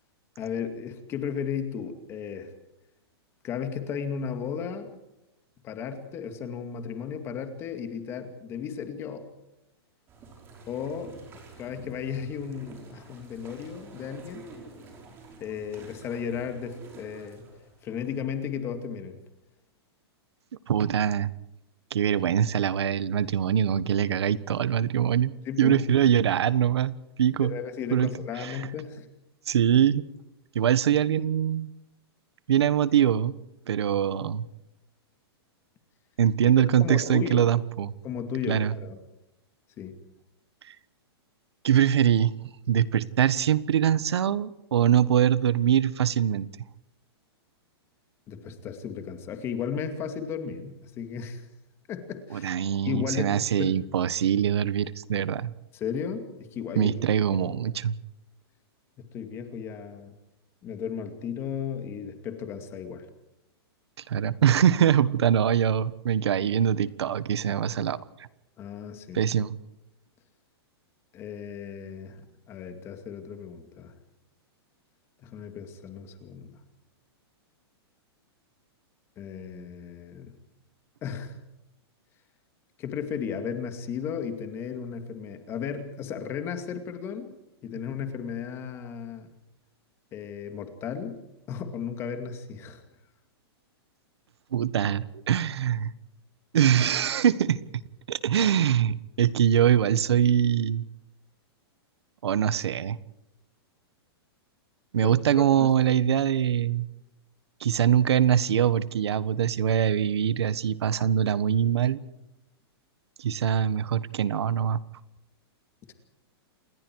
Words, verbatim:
A ver, ¿qué preferís tú? Eh, cada vez que estás en una boda, pararte, o sea, en un matrimonio, pararte y gritar, debí ser yo. O cada vez que vayas a un, a un velorio de alguien, eh, empezar a llorar de- eh, frenéticamente y que todos te miren. Puta, qué vergüenza la weá del matrimonio, como que le cagáis todo al matrimonio. Yo Tipo, prefiero llorar nomás, pico. llorar así Por ulti- desconsoladamente. Sí, igual soy alguien bien emotivo, pero entiendo el Pero es como contexto en que lo dan, tuyo, po. como tuyo, Claro. claro. Sí. ¿Qué preferís? ¿Despertar siempre cansado o no poder dormir fácilmente? Después de estar siempre cansado. Que igual me es fácil dormir, así que Puta, a mí igual se me es hace desper- imposible dormir, de verdad. ¿Serio? Es que igual Me yo distraigo mucho. estoy viejo ya, me duermo al tiro y despierto cansado igual. Claro. Puta, no, yo me quedo ahí viendo TikTok y se me pasa la hora. Ah, sí. Pésimo. Eh, a ver, te voy a hacer otra pregunta. Déjame pensar un segundo. Eh, ¿qué prefería? ¿Haber nacido y tener una enfermedad? Haber, o sea, renacer, perdón, y tener una enfermedad eh, mortal o nunca haber nacido. Puta. Es que yo igual soy, o no sé, me ¿Te gusta gusta como la renacer? idea de quizás nunca haber nacido porque ya puta si voy a vivir así pasándola muy mal, quizás mejor que no, nomás.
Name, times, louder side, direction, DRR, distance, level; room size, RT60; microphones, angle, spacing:
voice 1, 0.4-2.5 3.4-4.9 5.6-9.3 10.7-11.2 11.6-14.4 15.4-17.4 17.8-19.2 25.5-25.8 27.4-29.1 36.5-37.5 38.0-39.0 39.8-40.0 48.3-51.5 51.9-52.5 52.8-53.7 55.7-56.9 57.3-57.6 59.0-60.1 60.6-63.0 68.6-69.2 71.1-73.9 75.2-76.6 79.2-80.3 81.0-81.4 82.8-87.3 87.6-89.3 90.1-91.2 91.5-92.8 105.0-106.0 115.9-116.0, left 7 dB, 20° left, 8 dB, 2.3 m, -35 dB
sound 1, 10.1-18.3, right 3 dB, 15° right, 5.0 m, -49 dB
voice 2, 20.7-21.3 21.9-27.6 27.9-28.1 28.4-28.7 29.5-30.1 30.5-31.7 32.5-33.3 33.7-34.4 36.2-37.9 38.5-38.7 40.6-40.7 41.6-42.3 42.7-46.5 52.3-55.5 56.7-57.9 64.1-68.0 69.1-69.6 94.5-95.9 96.5-97.6 98.1-100.8 102.2-103.0 104.9-106.9 107.6-112.0 113.2-114.8, right 9 dB, 80° right, 17 dB, 1.4 m, -23 dB
28.5 x 21.5 x 4.8 m, 0.88 s
hypercardioid pair, 175°, 14 cm